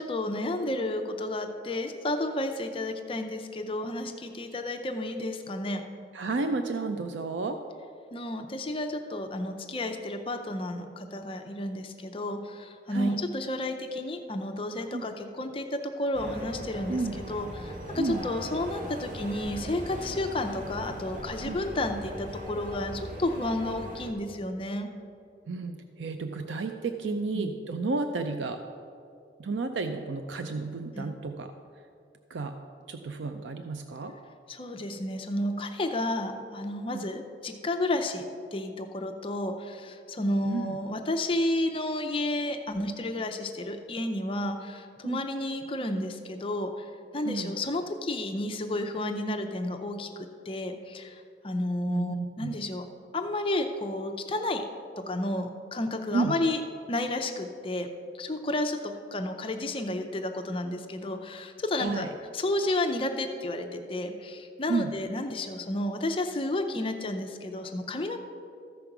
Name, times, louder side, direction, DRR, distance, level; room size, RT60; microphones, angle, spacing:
voice 1, 0.0-5.8 8.1-17.0 17.3-24.9 27.0-27.5 31.0-31.1 34.5-38.2 38.5-46.9 47.1-52.9 53.1-54.6 55.1-56.6 56.9-57.9 58.1-62.1 62.3-68.2, left 1 dB, 30° left, 5 dB, 0.5 m, -31 dB
voice 2, 6.1-7.6 12.9-13.2 14.9-15.0 16.9-17.2 18.0-18.2 21.5-21.6 25.5-28.6 29.4-31.5 32.3-32.5 32.9-34.1 36.9-37.1 40.5-40.8 45.0-45.2 47.2-47.5 51.9-52.5 56.1-56.3 61.8-62.1 64.7-64.9, right 3 dB, 85° right, 7 dB, 0.5 m, -31 dB
sound 1, 16.1-24.1, equal, 45° right, 1.0 m, -40 dB
14.0 x 5.1 x 5.9 m, 2.5 s
head